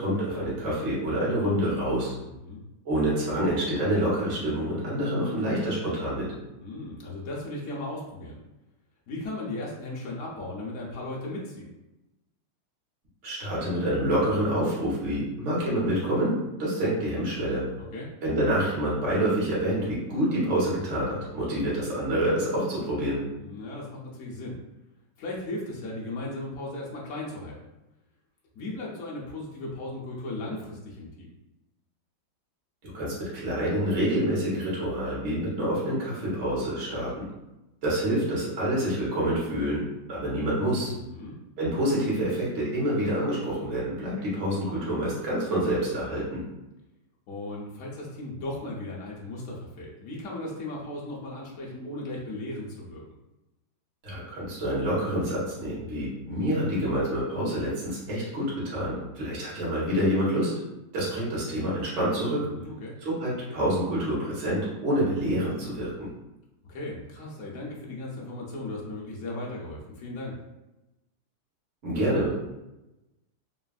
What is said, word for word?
Kommt auf eine Kaffee- oder eine Runde raus. Ohne Zwang entsteht eine lockere Stimmung und andere machen leichter spontan mit. Hm, also das würde ich gerne mal ausprobieren. Wie kann man die ersten Hemmschwellen abbauen, damit ein paar Leute mitziehen? Starte mit einem lockeren Aufruf wie „Mag jemand mitkommen?" Das senkt die Hemmschwelle. Okay. Wenn danach jemand beiläufig erwähnt, wie gut die Pause getan hat, motiviert das andere, es auch zu probieren. Hm, ja, das macht natürlich Sinn. Vielleicht hilft es ja, die gemeinsame Pause erstmal klein zu halten. Wie bleibt so eine positive Pausenkultur langfristig im Team? Du kannst mit kleinen, regelmäßigen Ritualen wie mit einer offenen Kaffeepause starten. Das hilft, dass alle sich willkommen fühlen, aber niemand muss. Mhm. Wenn positive Effekte immer wieder angesprochen werden, bleibt die Pausenkultur meist ganz von selbst erhalten. Und falls das Team doch mal wieder in alte Muster verfällt, wie kann man das Thema Pausen nochmal ansprechen, ohne gleich belehrend zu wirken? Da kannst du einen lockeren Satz nehmen, wie „Mir hat die gemeinsame Pause letztens echt gut getan. Vielleicht hat ja mal wieder jemand Lust." Das bringt das Thema entspannt zurück. Hm, okay. So bleibt die Pausenkultur präsent, ohne belehrend zu wirken. Okay, krass. Ey, danke für die ganzen Informationen. Du hast mir wirklich sehr weitergeholfen. Vielen Dank. Gerne.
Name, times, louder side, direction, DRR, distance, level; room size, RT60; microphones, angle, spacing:
voice 1, 0.0-2.1 2.8-6.3 13.2-16.3 16.6-17.6 18.2-23.2 32.8-37.3 37.8-39.8 40.1-40.9 41.6-46.4 54.0-60.5 60.9-62.4 63.0-66.1 71.8-72.3, right 1 dB, 45° right, -7 dB, 1.2 m, -27 dB
voice 2, 2.2-2.6 6.6-8.4 9.1-11.7 17.8-18.1 23.4-24.6 25.2-27.7 28.5-31.3 40.9-41.4 47.3-53.0 62.4-62.9 66.7-70.3, left 2 dB, 75° left, -4 dB, 0.8 m, -36 dB
3.3 x 2.4 x 2.3 m, 0.97 s
omnidirectional pair, 2.2 m